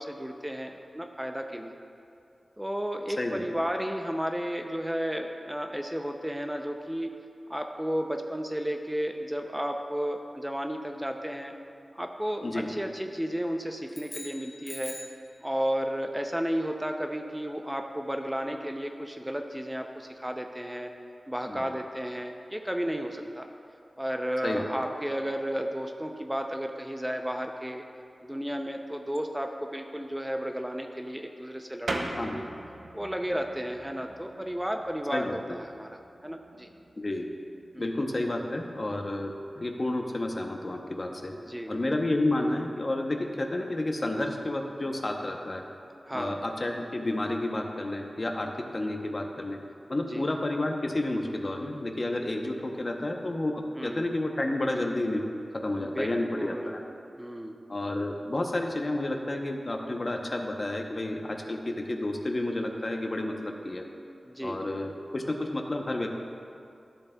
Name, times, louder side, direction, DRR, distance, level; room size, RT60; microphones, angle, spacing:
voice 1, 0.0-1.7 2.6-7.1 7.5-11.5 11.9-15.0 15.4-20.9 21.3-23.5 24.0-27.8 28.2-32.5 32.9-36.7 37.7-37.9 41.3-41.7 46.1-46.4 50.1-50.3 53.8-54.1 55.8-56.8 57.2-57.6 64.2-64.6, equal, 10° right, 4 dB, 0.4 m, -33 dB
voice 2, 12.4-12.7 21.5-21.6 24.4-24.6 32.2-32.4 35.1-35.4 37.0-37.2 37.8-41.3 41.7-45.6 46.1-49.6 49.9-55.2 55.5-56.8 57.7-63.8 64.4-66.1, left 1 dB, 40° left, 3 dB, 0.7 m, -30 dB
sound 1, 13.9-15.2, left 2 dB, 65° left, 1.3 m, -42 dB
sound 2, 31.9-42.0, right 2 dB, 75° right, 0.7 m, -43 dB
12.0 x 7.2 x 2.2 m, 2.5 s
wide cardioid pair, 70°, 0 cm